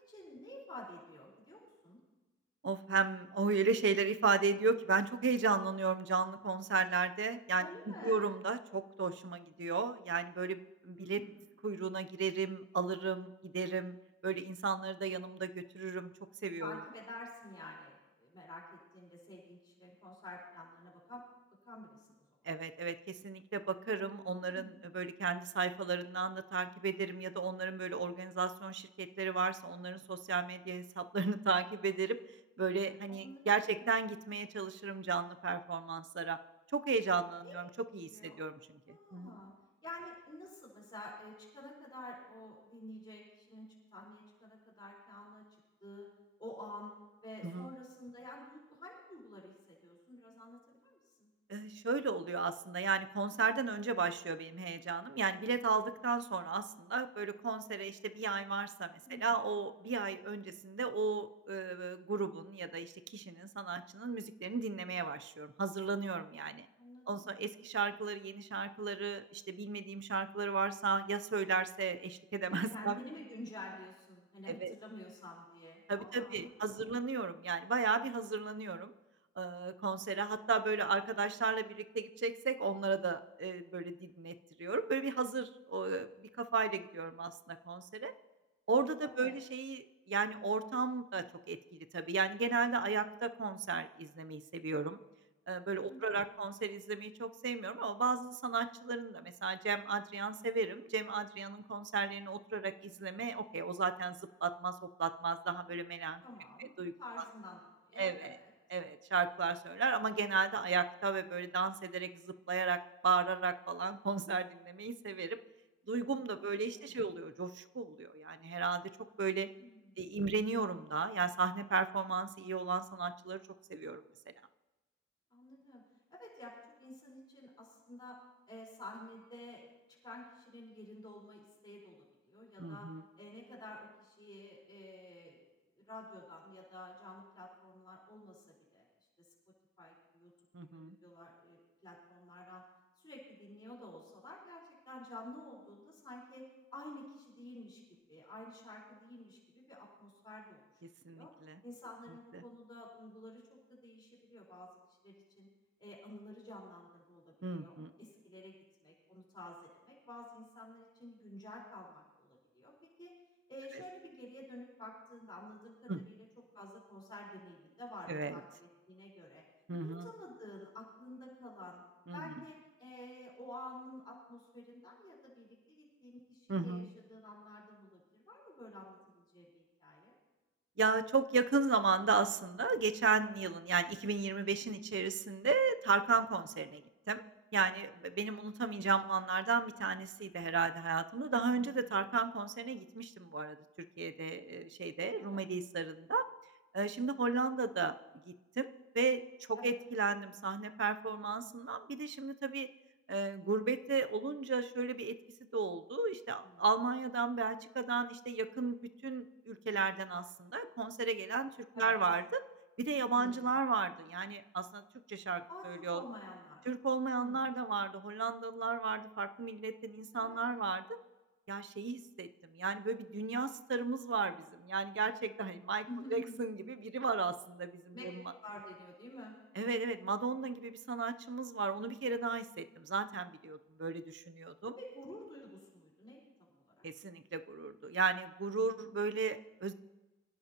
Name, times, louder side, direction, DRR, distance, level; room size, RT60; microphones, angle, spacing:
voice 1, 0.0-2.0 7.6-8.2 10.8-11.3 16.6-21.2 21.6-22.2 24.4-24.8 33.1-34.1 37.4-37.5 38.1-38.4 38.9-39.5 39.8-45.4 45.8-46.1 46.4-46.9 47.2-51.3 59.1-59.3 66.8-67.3 72.5-76.9 89.0-89.3 95.8-96.2 106.2-106.7 107.0-108.5 116.3-117.0 119.6-120.0 125.3-125.9 126.1-128.2 128.5-129.7 130.0-132.9 133.2-135.4 135.8-138.9 139.2-139.3 139.8-140.3 140.7-142.6 143.0-146.4 146.7-147.8 148.1-150.6 151.1-151.3 151.6-154.7 155.0-155.5 155.8-158.5 158.8-162.7 163.0-163.1 163.5-166.2 166.5-169.4 169.8-171.8 172.1-180.1 191.2-191.8 195.1-195.5 199.5-199.8 206.4-206.6 211.7-211.9 213.1-213.5 215.5-216.6 217.0-217.4 220.1-220.5 225.9-226.4 227.9-229.4 234.8-236.2 236.5-236.9 238.6-238.9, left 1 dB, 25° left, -3 dB, 4.5 m, -51 dB
voice 2, 2.6-11.2 11.6-14.0 14.2-16.1 16.4-16.8 22.5-32.2 32.6-36.4 36.7-39.4 47.4-47.7 51.5-66.7 67.1-73.0 74.5-74.7 75.9-78.9 79.4-88.1 88.7-91.6 91.9-95.0 95.5-104.2 104.4-106.2 106.6-106.9 108.0-108.4 108.7-115.4 115.9-118.8 119.2-119.5 120.0-123.4 123.7-124.0 132.6-133.0 140.5-141.0 151.0-151.6 152.3-152.4 157.4-157.9 165.9-166.0 168.1-168.4 169.7-170.1 172.1-172.3 176.5-176.9 180.8-186.8 187.1-187.2 187.5-193.6 194.0-196.2 196.7-197.9 198.3-199.2 199.5-202.7 203.1-205.2 205.5-211.5 211.7-212.4 212.8-214.8 215.1-216.0 216.7-221.0 221.5-225.9 226.1-228.1 229.6-234.8 236.8-239.7, right 4 dB, 70° right, 12 dB, 0.6 m, -34 dB
26.0 x 16.5 x 3.0 m, 1.1 s
head